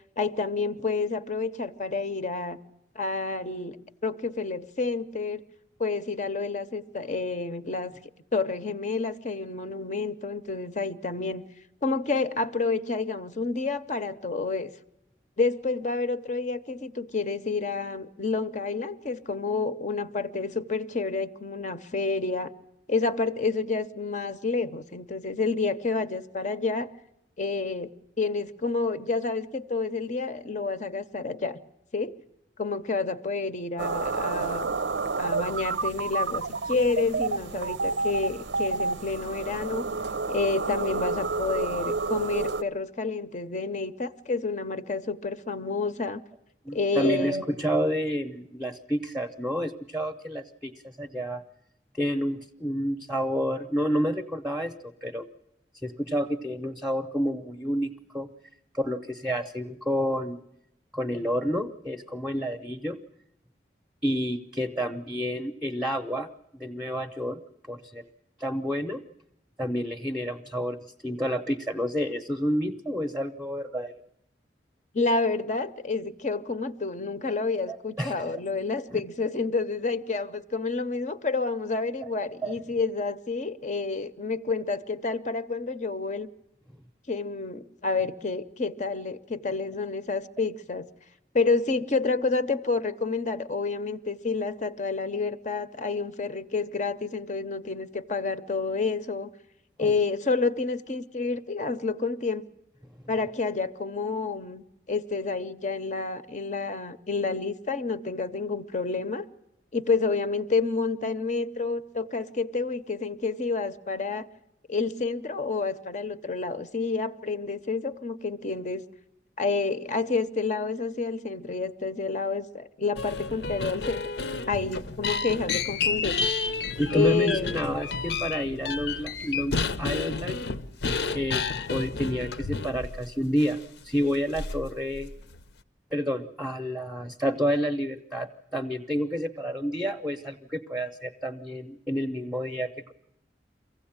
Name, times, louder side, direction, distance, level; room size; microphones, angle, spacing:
voice 1, 0.2-2.6 2.9-5.4 5.8-7.9 8.3-11.4 11.8-14.7 15.4-22.5 22.9-26.9 27.4-27.9 28.2-31.6 31.9-32.1 32.6-34.7 35.2-39.8 40.3-46.2 46.7-47.4 74.9-86.3 87.1-90.9 91.3-99.3 99.8-102.4 103.1-104.6 104.9-109.2 109.7-114.3 114.7-118.8 119.4-124.1 124.5-126.2 126.9-127.5, left 4 dB, 40° left, 0.7 m, -29 dB
sound 1, 33.8-42.6, right 4 dB, 85° right, 0.7 m, -29 dB
voice 2, 46.6-51.4 52.0-54.7 55.0-55.3 55.8-58.3 58.7-60.4 60.9-63.0 64.0-67.4 67.7-68.1 68.4-69.0 69.6-70.8 71.0-74.0 77.7-78.2 78.9-79.0 82.4-82.5 99.8-99.9 126.8-130.4 131.1-135.1 135.9-142.9, equal, 5° right, 0.8 m, -29 dB
sound 2, 123.0-133.1 133.4-133.5 134.4-134.7 134.9-135.4, left 4 dB, 75° left, 0.8 m, -31 dB
23.5 x 16.0 x 8.8 m
head